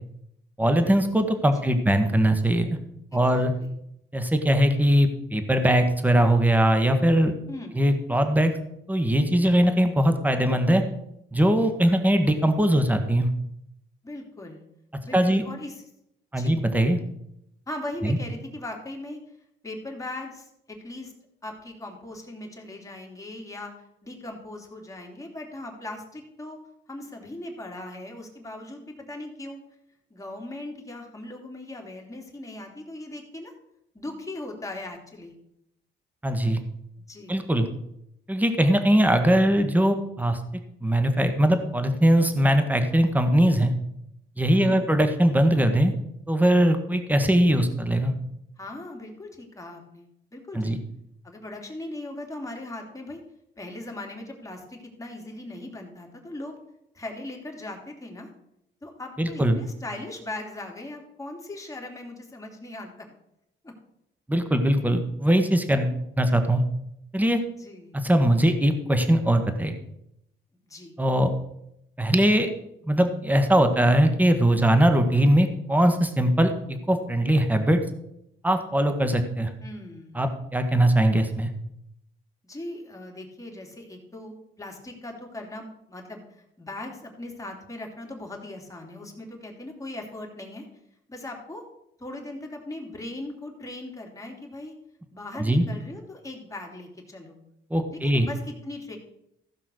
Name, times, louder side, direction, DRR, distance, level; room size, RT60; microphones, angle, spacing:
voice 1, 0.6-2.7 3.1-3.5 4.1-7.3 7.7-8.5 8.9-10.8 11.3-13.3 15.1-15.4 16.3-17.0 18.0-18.2 36.2-36.6 37.3-37.7 38.3-40.4 40.8-43.7 44.4-45.9 46.3-48.1 50.5-50.8 59.2-59.6 64.3-66.6 67.1-67.4 67.9-69.8 71.0-71.3 72.0-72.5 72.9-77.8 78.4-79.5 80.1-81.5 95.4-95.6 97.7-98.3, right 1 dB, 10° right, 7 dB, 1.5 m, -21 dB
voice 2, 1.5-1.8 3.1-3.7 7.5-7.9 14.0-14.6 15.0-15.8 16.3-16.5 17.7-19.2 19.6-21.1 21.4-23.7 24.0-26.6 26.9-29.6 30.1-33.5 33.9-35.4 37.0-37.4 44.5-45.0 48.6-50.8 51.2-53.2 53.6-56.6 56.9-58.3 58.8-63.1 63.6-63.7 67.6-68.0 70.6-70.9 79.6-80.2 82.4-90.7 91.1-91.6 92.0-94.7 95.1-97.4 97.9-99.0, left 2 dB, 15° left, 0 dB, 3.2 m, -39 dB
15.0 x 5.6 x 6.5 m, 0.80 s
cardioid pair, 90°, 20 cm